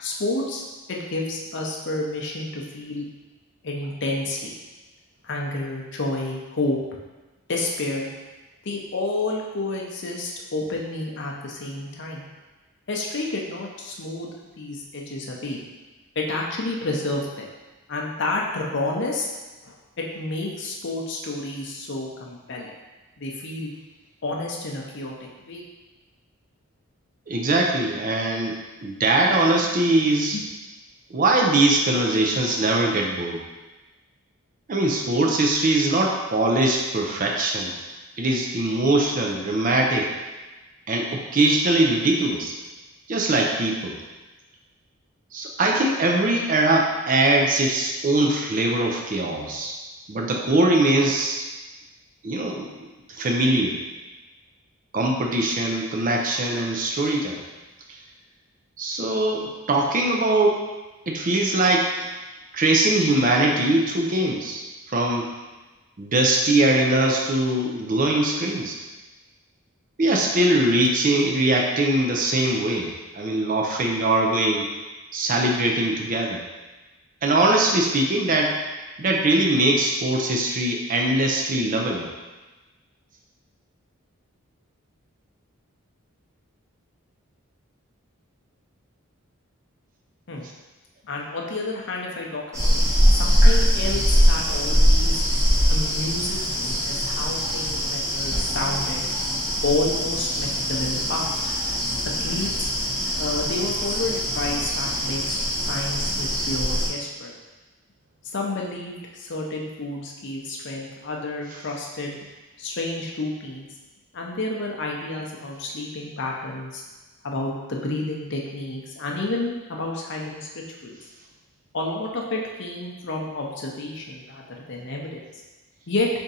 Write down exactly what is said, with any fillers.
Sports, it gives us permission to feel intensely. Anger, joy, hope, despair, they all coexist openly at the same time. History did not smooth these edges away, it actually preserved them. And that rawness, it makes sports stories so compelling. They feel honest in a chaotic way. Exactly, and that honesty is why these conversations never get bored. I mean, sports history is not polished perfection, it is emotional, dramatic, and occasionally ridiculous, just like people. So I think every era adds its own flavor of chaos, but the core remains, you know, familiar competition, connection, and storytelling. So, talking about it feels like tracing humanity through games from dusty arenas to glowing screens. We are still reaching, reacting in the same way. I mean, laughing, arguing, celebrating together. And honestly speaking, that that really makes sports history endlessly lovable. Hmm. And on the other hand, if I talk about something else that always amuses me is how things metal sounded almost mythical in the past. Athletes, uh, they were followed advice that mixed science with pure guesswork. Some believed certain foods gave strength, others trusted strange routines, and there were ideas about sleeping patterns, about the breathing techniques, and even about silence rituals. A lot of it came from observation rather than evidence. Yet,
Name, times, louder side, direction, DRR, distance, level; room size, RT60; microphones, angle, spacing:
voice 1, 0.0-0.6 0.9-3.0 3.6-4.5 5.2-6.8 7.5-8.1 8.6-12.3 12.9-15.6 16.2-17.5 17.9-19.3 19.6-22.7 23.2-23.7 24.2-25.7 30.3-30.4 90.3-90.5 91.0-92.8 93.1-95.2 95.7-99.1 99.6-101.4 102.2-102.7 103.2-107.4 108.2-112.2 112.6-113.7 114.1-116.8 117.2-121.0 121.7-125.4 125.9-126.1, left 2 dB, 55° left, -1 dB, 0.6 m, -30 dB
voice 2, 27.3-30.4 31.1-33.4 34.7-37.8 38.2-40.1 40.9-42.5 43.1-44.0 45.3-49.8 50.1-51.5 52.2-52.7 53.1-53.8 54.9-57.4 58.8-60.6 61.1-61.9 62.5-65.3 66.0-68.8 70.0-74.7 75.1-76.4 77.2-78.6 79.0-82.1, right 2 dB, 40° right, 0 dB, 0.5 m, -22 dB
sound 1, 92.5-106.9, equal, 15° right, 0.8 m, -22 dB
3.5 x 2.6 x 4.0 m, 1.2 s
head